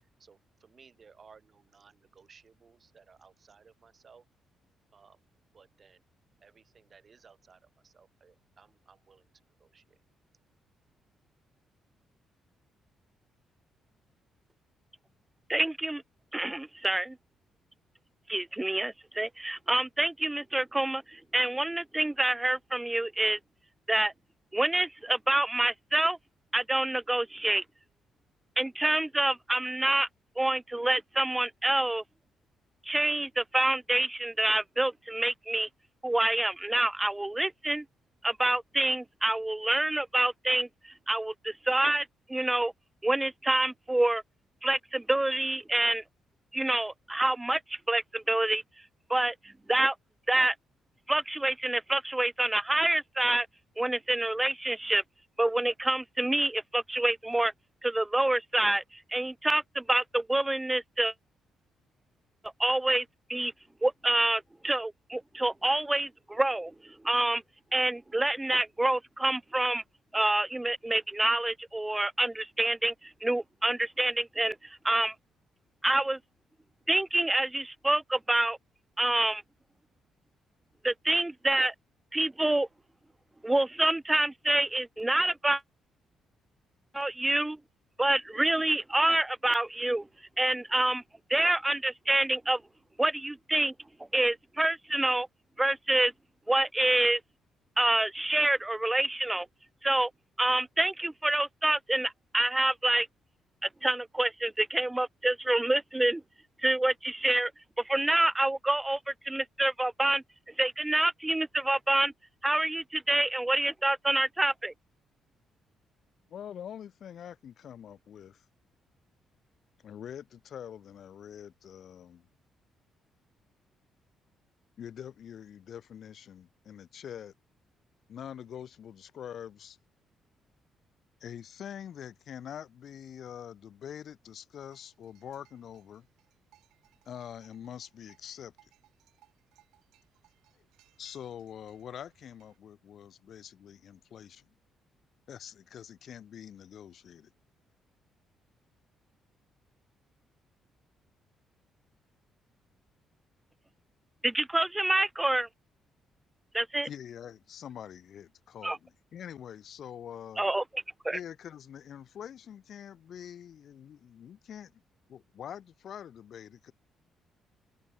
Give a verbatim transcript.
So for me, there are no non-negotiables that are outside of myself. Um, but then everything that is outside of myself, I, I'm I'm willing to negotiate. Thank you. Sorry. Excuse me, I should say. Um, thank you, Mister Akoma. And one of the things I heard from you is that when it's about myself, I don't negotiate. In terms of I'm not going to let someone else change the foundation that I've built to make me who I am. Now, I will listen about things. I will learn about things. I will decide, you know, when it's time for flexibility and, you know, how much flexibility. But that that fluctuates, and it fluctuates on the higher side when it's in a relationship. But when it comes to me, it fluctuates more to the lower side. And you talked about the willingness to to always be uh, to to always grow, um, and letting that growth come from uh, you may, maybe knowledge or understanding, new understandings. And um, I was thinking as you spoke about um, the things that people will sometimes say is not about you, but really are about you, and um, their understanding of what do you think is personal versus what is uh, shared or relational. So um, thank you for those thoughts, and I have like a ton of questions that came up just from listening to what you shared. But for now, I will go over to Mister Vauban and say good night to you, Mister Vauban. How are you today, and what are your thoughts on our topic? Well, the only thing I can come up with, I read the title, then I read um, your, de- your your definition in the chat. Non-negotiable describes a thing that cannot be uh, debated, discussed, or bargained over, uh, and must be accepted. So uh, what I came up with was basically inflation. That's because it can't be negotiated. Did you close your mic, or that's it? Yeah, yeah. Somebody had called oh. me. Anyway, so uh, oh, okay. yeah, because inflation can't be. You can't. Why try to debate it?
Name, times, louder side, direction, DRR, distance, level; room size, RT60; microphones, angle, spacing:
voice 1, 0.2-4.2 4.9-5.2 5.5-6.0 6.4-10.0, right 5 dB, 40° right, 3.1 m, -59 dB
voice 2, 15.5-16.0 16.3-17.2 18.3-23.4 23.9-24.1 24.5-26.2 26.5-27.6 28.6-30.1 30.4-32.0 32.9-35.7 36.0-37.9 38.2-42.7 43.0-44.2 44.6-46.0 46.5-48.6 49.1-50.0 50.3-50.5 51.1-53.5 53.8-55.0 55.4-57.5 57.8-61.1 62.6-63.5 63.8-67.4 67.7-69.8 70.1-75.1 75.8-76.2 76.9-78.6 79.0-79.4 80.8-81.7 82.1-82.7 83.4-85.6 86.9-87.6 88.0-90.1 90.4-91.0 91.3-92.6 93.0-93.7 94.1-95.3 95.6-96.1 96.5-97.2 97.8-99.5 99.8-100.1 100.4-103.1 103.6-106.2 106.6-107.5 107.8-110.2 110.6-112.1 112.4-114.7 154.2-155.5 156.5-156.9 158.6-158.8 160.4-160.6 161.0-161.2, right 2 dB, 10° right, 0.3 m, -27 dB
voice 3, 116.3-118.4 119.8-122.3 124.8-127.3 128.1-129.8 131.2-136.1 137.0-138.7 141.0-144.5 145.3-147.3 156.9-160.4 161.1-164.8 165.1-166.7, left 9 dB, 65° left, 3.0 m, -45 dB
sound 1, 134.6-142.6, right 15 dB, 90° right, 7.9 m, -67 dB
open air
cardioid pair, 90°, 0 cm